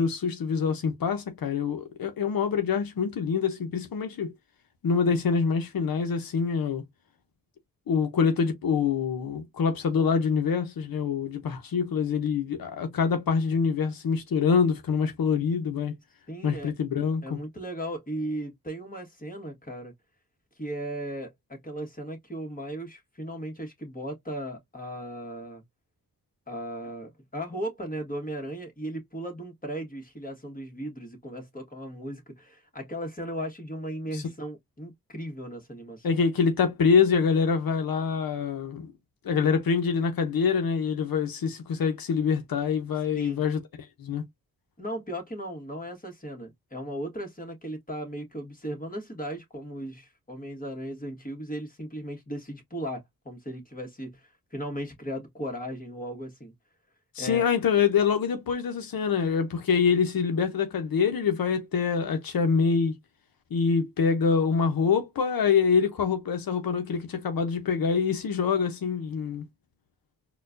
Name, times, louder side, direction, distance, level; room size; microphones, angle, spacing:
voice 1, 0.0-4.3 4.8-6.8 7.9-15.9 16.4-17.4 34.1-34.2 36.0-38.9 39.2-44.2 57.1-62.9 63.5-69.4, left 6 dB, 80° left, 0.7 m, -25 dB
voice 2, 16.3-16.7 17.2-19.9 20.6-25.6 26.5-36.2 43.1-43.4 44.8-56.5 57.2-57.5, right 1 dB, 25° left, 1.5 m, -36 dB
4.3 x 2.3 x 2.5 m
cardioid pair, 60°, 35 cm